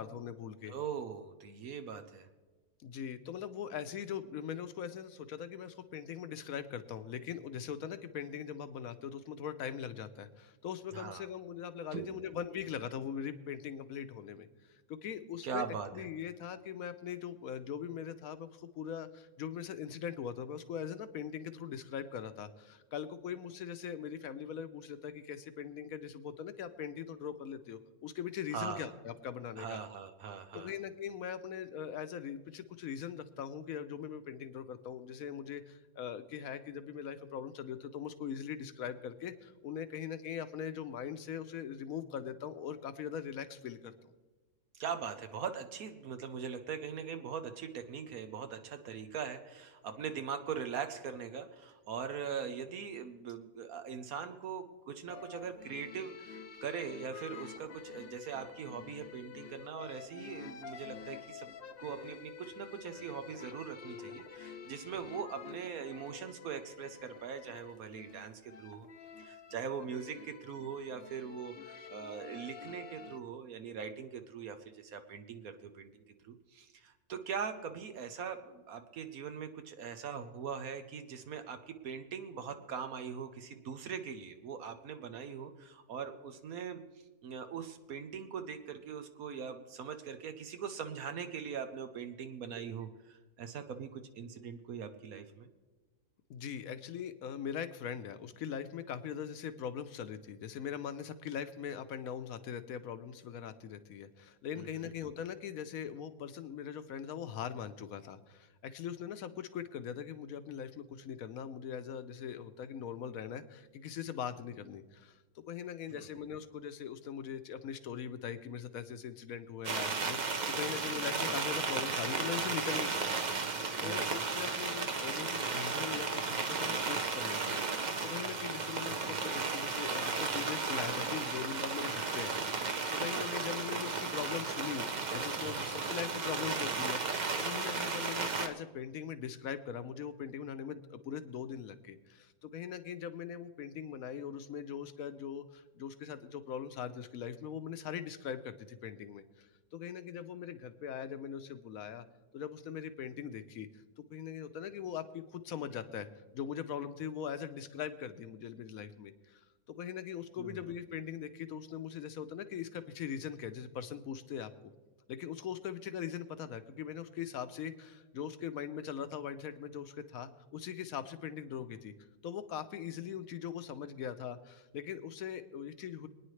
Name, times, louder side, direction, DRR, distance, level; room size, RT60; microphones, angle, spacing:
voice 1, 0.0-0.7 2.8-14.5 14.9-15.7 15.9-29.8 30.5-43.9 96.3-123.2 123.8-152.0 152.3-153.7 154.0-156.1 156.3-164.7 165.1-171.9 172.2-176.1, left 8 dB, 75° left, 11 dB, 1.2 m, -41 dB
voice 2, 0.7-2.3 10.9-11.3 11.9-12.3 15.4-16.1 28.5-28.9 29.6-30.7 44.7-61.5 61.8-68.9 69.2-86.8 87.2-95.5 104.6-104.7 115.9-116.0 123.8-124.1 133.1-133.2 135.4-135.7 160.4-160.7, right 7 dB, 75° right, 8 dB, 1.3 m, -41 dB
sound 1, 55.1-73.2, left 7 dB, 50° left, 0.8 m, -49 dB
sound 2, 119.6-138.5, right 4 dB, 40° right, 0.8 m, -34 dB
24.5 x 9.7 x 3.2 m, 1.3 s
omnidirectional pair, 1.5 m